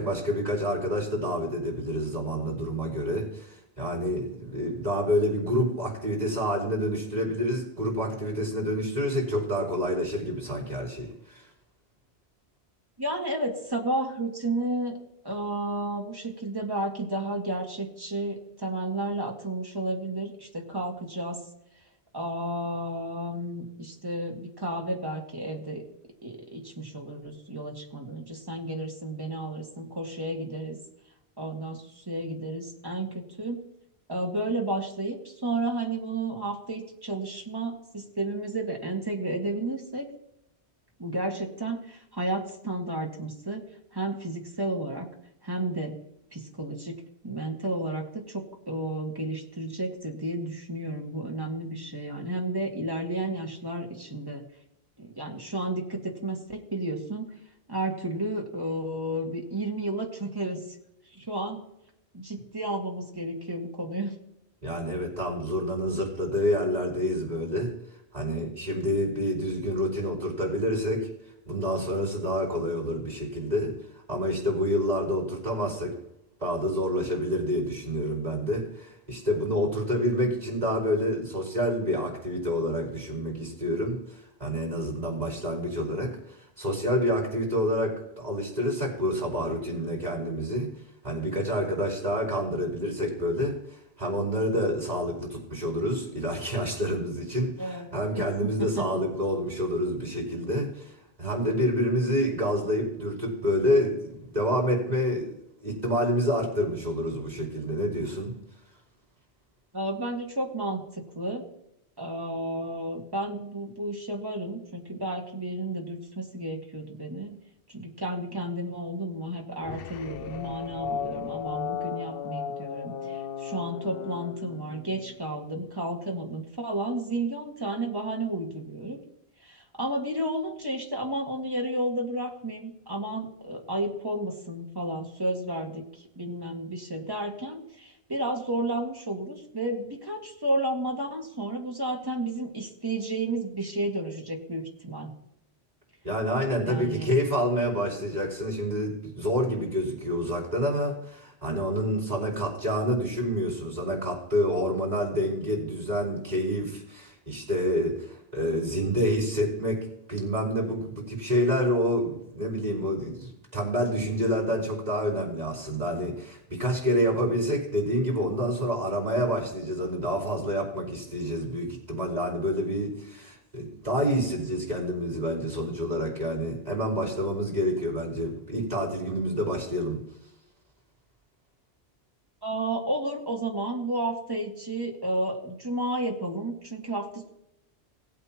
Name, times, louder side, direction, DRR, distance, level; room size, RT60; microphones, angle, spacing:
voice 1, 0.0-11.5 64.6-67.7 68.1-71.1 71.4-76.0 76.4-90.7 91.0-105.4 105.6-108.3 146.0-180.0, equal, 35° right, -3 dB, 4.8 m, -28 dB
voice 2, 13.0-15.0 15.2-21.4 22.1-25.8 26.2-30.8 31.4-33.6 34.1-40.1 41.0-45.1 45.4-45.9 46.3-54.4 55.0-57.3 57.7-60.6 61.1-61.7 62.1-64.1 97.6-97.9 98.1-99.0 109.7-111.4 112.0-117.3 117.7-129.0 129.4-135.9 136.2-145.1 146.6-147.1 182.4-187.3, right 1 dB, 20° right, 0 dB, 1.9 m, -32 dB
sound 1, 119.6-125.2, left 8 dB, 65° left, 0.7 m, -35 dB
18.5 x 8.3 x 3.0 m, 0.81 s
omnidirectional pair, 1.1 m